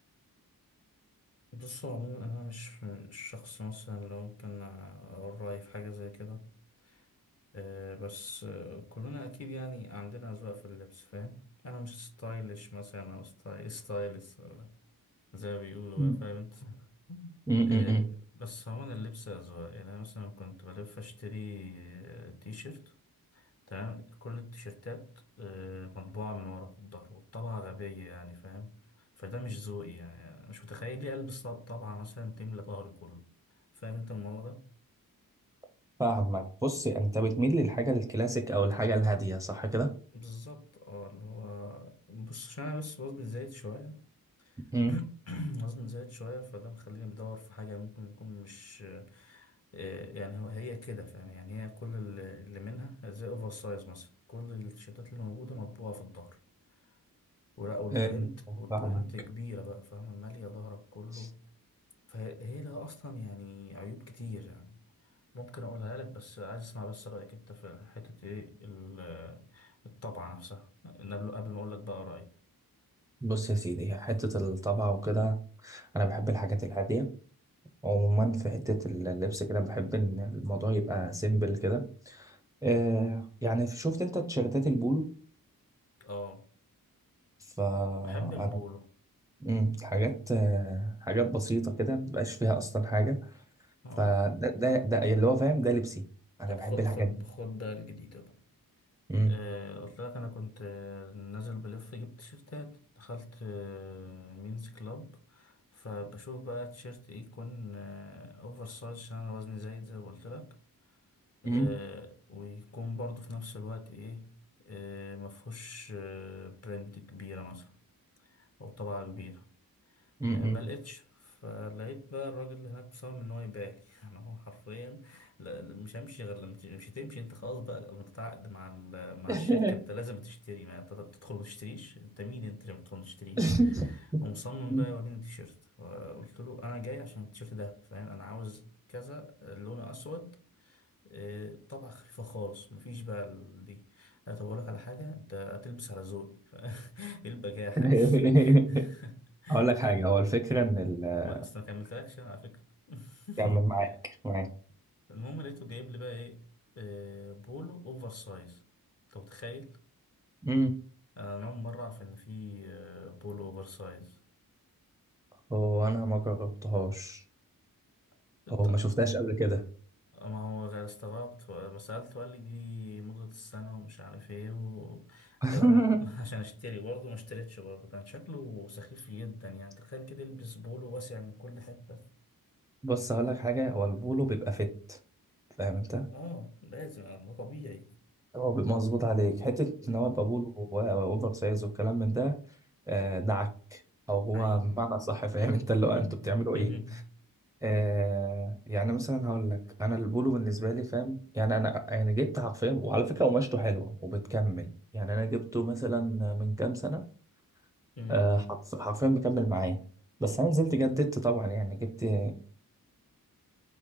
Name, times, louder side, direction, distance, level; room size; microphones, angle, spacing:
voice 1, 1.5-6.5 6.8-7.1 7.5-14.7 15.3-17.3 17.7-22.8 23.3-25.1 25.4-28.7 29.2-33.2 33.7-34.6 40.1-44.0 44.4-56.4 57.6-61.4 62.1-64.8 65.3-72.3 86.0-86.4 88.0-88.8 93.8-94.1 96.5-98.4 99.2-110.5 111.4-114.3 114.6-117.7 118.2-119.4 119.9-120.1 120.3-133.5 134.2-138.6 138.9-140.3 140.6-149.2 149.4-149.6 150.5-150.6 151.2-152.6 152.9-153.5 155.1-156.4 156.7-158.6 159.1-159.8 161.2-164.2 168.5-168.9 170.1-182.0 186.1-187.9 189.8-190.1 194.3-194.7 195.9-197.0 208.0-208.2, left 2 dB, 40° left, 0.7 m, -42 dB
voice 2, 17.5-18.1 36.0-39.9 44.7-44.9 57.9-58.1 58.7-59.0 61.1-61.3 73.2-77.1 77.8-85.1 87.6-88.5 89.4-93.3 94.0-96.0 96.4-97.1 99.1-99.4 111.4-111.7 120.2-120.6 129.3-129.8 133.4-133.9 134.1-134.2 134.7-134.8 147.8-148.8 149.5-151.4 153.4-154.5 160.4-160.7 165.5-167.2 168.5-169.6 175.4-176.0 182.8-185.0 185.6-186.1 188.3-192.4 192.9-193.8 194.1-196.7 197.6-204.7 204.9-207.0 208.1-209.8 210.2-212.3, right 2 dB, 10° right, 0.4 m, -28 dB
4.1 x 3.1 x 3.6 m
wide cardioid pair, 105°, 37 cm